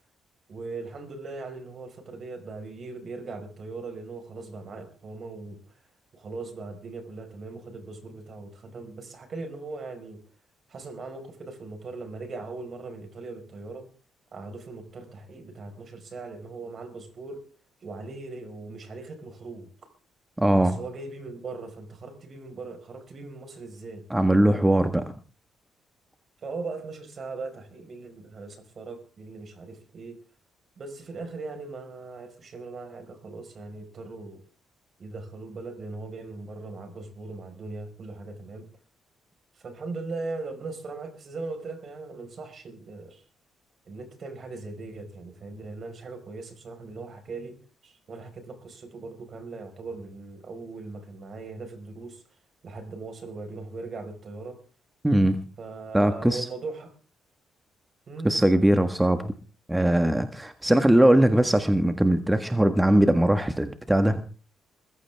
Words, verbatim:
والحمد لله يعني ان هو الفتره ديت بقى بيجي بيرجع بالطياره، لان هو خلاص بقى معاه اقامه و- وخلاص بقى الدنيا كلها تمام، وخد الباسبور بتاعه واتختم. بس حكى لي ان هو يعني حصل معاه موقف كده في المطار لما رجع اول مره من ايطاليا بالطياره. قعدوه في المطار تحقيق بتاع اتناشر ساعه، لان هو معاه الباسبور وعليه ومش عليه ختم خروج. بس اه، هو جاي بيه من بره، فانت خرجت بيه من بره، خرجت بيه من مصر ازاي؟ عمل له حوار بقى. فهو بقى اتناشر ساعة بقى تحقيق، مين اللي هيسفرك، مين اللي مش عارف ايه. بس في الآخر يعني ما عرفوش يعملوا معاه حاجة، خلاص يعني اضطروا يدخلوه البلد، لأن هو جاي من بره مع الباسبور ومع الدنيا كل حاجة تمام. فالحمد لله يعني ربنا يستر معاك. بس زي ما قلت لك يعني أنا ما انصحش ال- إن أنت تعمل حاجة زي ديت، يعني فاهمني، لأنها مش حاجة كويسة بصراحة من اللي هو حكى لي. وأنا حكيت لك قصته برضو كاملة، يعتبر من أول ما كان معايا هنا في الدروس لحد ما وصل وبقى بيروح ويرجع بالطيارة. امم لا، فهو قصة الموضوع. مم. قصة كبيرة وصعبة. آه بس أنا خليني أقول لك، بس عشان ما كملتلكش حوار ابن عمي لما راح البتاع ده.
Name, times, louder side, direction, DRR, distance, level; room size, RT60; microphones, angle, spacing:
voice 1, 0.5-5.8 6.1-10.2 10.7-13.9 14.3-17.4 17.8-19.9 20.5-24.1 26.4-30.2 30.8-34.4 35.0-38.7 39.5-43.2 43.9-54.6 55.6-56.9 58.1-58.4, right 3 dB, 50° right, 8 dB, 5.0 m, -39 dB
voice 2, 20.4-20.8 24.1-25.1 55.0-55.4 55.9-56.5 58.2-59.3 59.7-64.2, right 1 dB, 10° right, 8 dB, 1.6 m, -21 dB
21.5 x 15.5 x 3.6 m, 0.38 s
cardioid pair, 90°, 0 cm